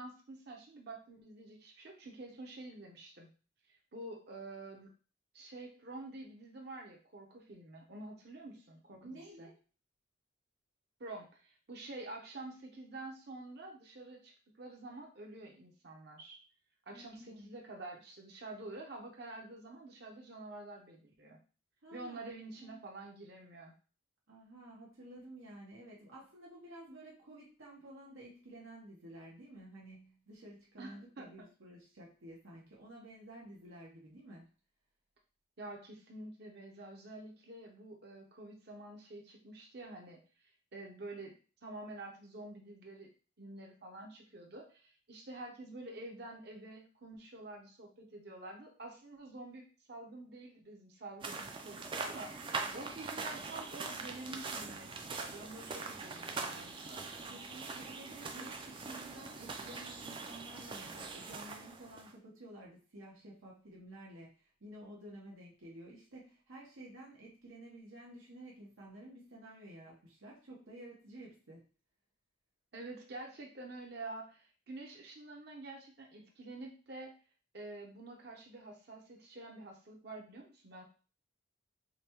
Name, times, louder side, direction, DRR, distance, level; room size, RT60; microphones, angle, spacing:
voice 1, 0.0-3.3 3.7-4.9 5.3-9.5 11.0-14.3 14.6-16.4 16.9-21.4 21.9-23.7 30.8-31.3 35.6-40.2 40.7-41.3 41.6-43.1 43.4-57.0 72.7-77.1 77.5-80.8, right 2 dB, 55° right, 0 dB, 0.8 m, -48 dB
voice 2, 9.0-9.6 16.9-17.5 21.8-22.3 22.6-22.8 24.3-34.5 57.3-71.6, right 1 dB, 85° right, -4 dB, 1.0 m, -52 dB
sound 1, 51.2-62.1, right 4 dB, 25° right, 0.4 m, -42 dB
5.1 x 2.1 x 3.0 m, 0.36 s
head